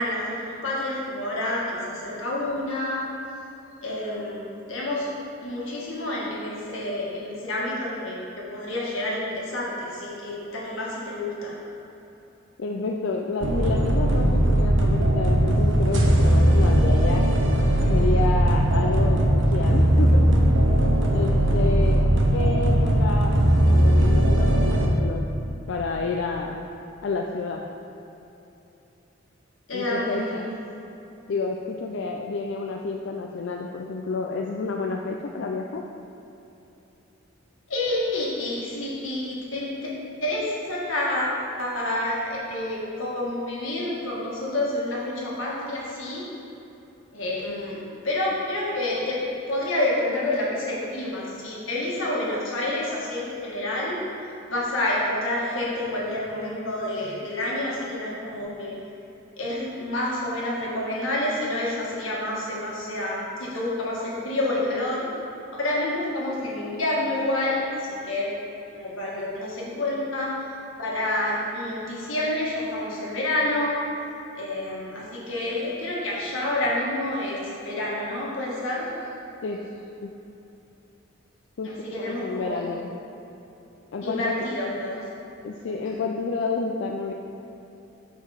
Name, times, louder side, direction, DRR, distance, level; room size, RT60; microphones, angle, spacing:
voice 1, 0.0-3.0 3.8-5.1 5.4-11.5 29.7-30.6 37.7-39.9 40.2-46.3 47.1-49.2 49.5-54.0 54.5-58.7 59.4-65.1 65.5-68.3 68.7-70.3 70.8-73.8 74.3-78.9 81.6-82.6 84.0-85.0, left 1 dB, 80° left, -5 dB, 1.7 m, -28 dB
voice 2, 12.6-17.2 17.9-20.2 21.1-22.0 22.3-25.3 25.7-26.6 27.0-27.6 29.7-30.5 31.3-35.8 79.4-79.6 80.0-80.1 81.6-81.7 82.0-82.9 83.9-84.4 85.4-87.1, left 4 dB, 65° left, 1 dB, 0.4 m, -30 dB
sound 1, 13.4-24.9, right 1 dB, 65° right, 0.8 m, -19 dB
6.5 x 5.1 x 4.9 m, 3.0 s
head